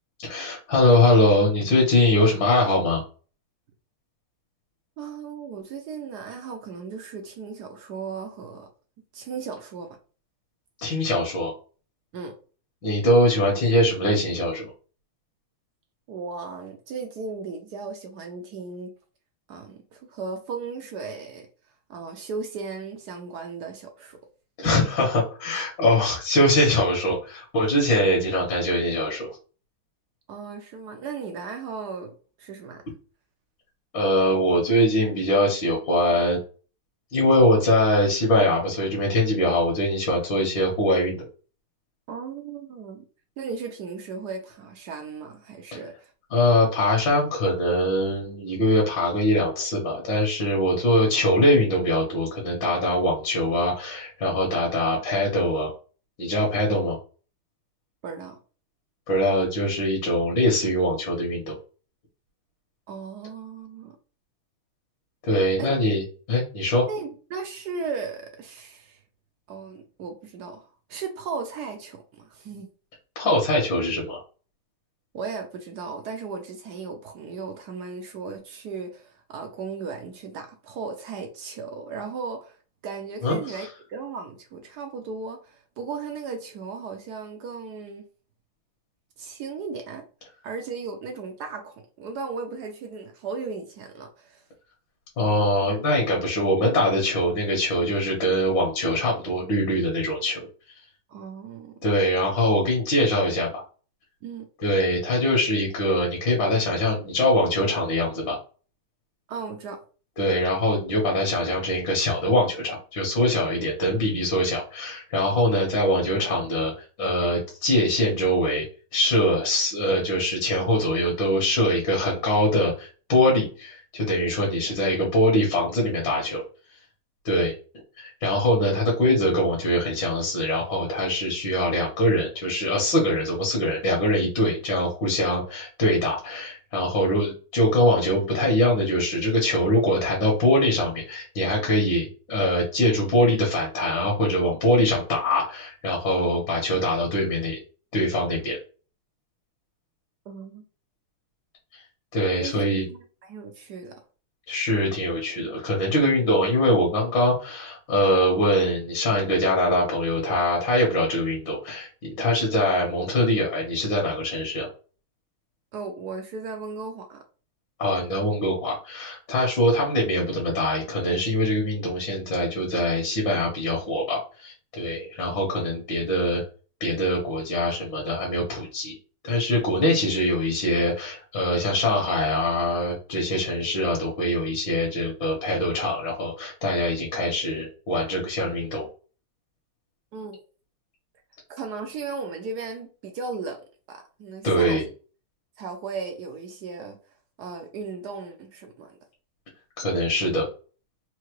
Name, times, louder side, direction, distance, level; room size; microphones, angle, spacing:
voice 1, 0.2-3.0 10.8-11.5 12.8-14.7 24.6-29.3 33.9-36.4 37.1-41.2 45.7-45.8 46.3-55.7 56.2-57.0 59.1-61.6 65.2-66.9 73.2-74.2 83.2-83.7 95.2-100.5 101.8-103.6 104.6-108.4 110.2-118.7 118.9-126.4 127.3-127.5 128.0-147.6 147.9-148.6 151.7-151.8 152.1-152.9 154.5-164.7 167.8-176.4 176.8-178.9 179.2-188.9 194.4-194.9 199.8-200.5, left 1 dB, 60° left, 1.9 m, -23 dB
voice 2, 5.0-8.7 9.1-9.9 12.1-12.3 16.1-18.9 19.5-21.5 21.9-24.2 30.3-32.8 42.1-43.0 43.4-46.1 58.0-58.4 62.9-64.0 65.6-65.7 66.9-69.0 69.5-72.7 75.1-82.6 82.8-88.1 89.2-90.0 90.4-94.4 101.1-101.7 104.2-104.5 109.3-109.8 150.3-150.6 152.3-154.0 165.7-167.2 190.1-190.4 191.5-193.6 193.9-194.8 195.6-197.0 197.4-199.0, right 5 dB, 70° right, 0.9 m, -36 dB
4.8 x 2.8 x 3.1 m
omnidirectional pair, 2.4 m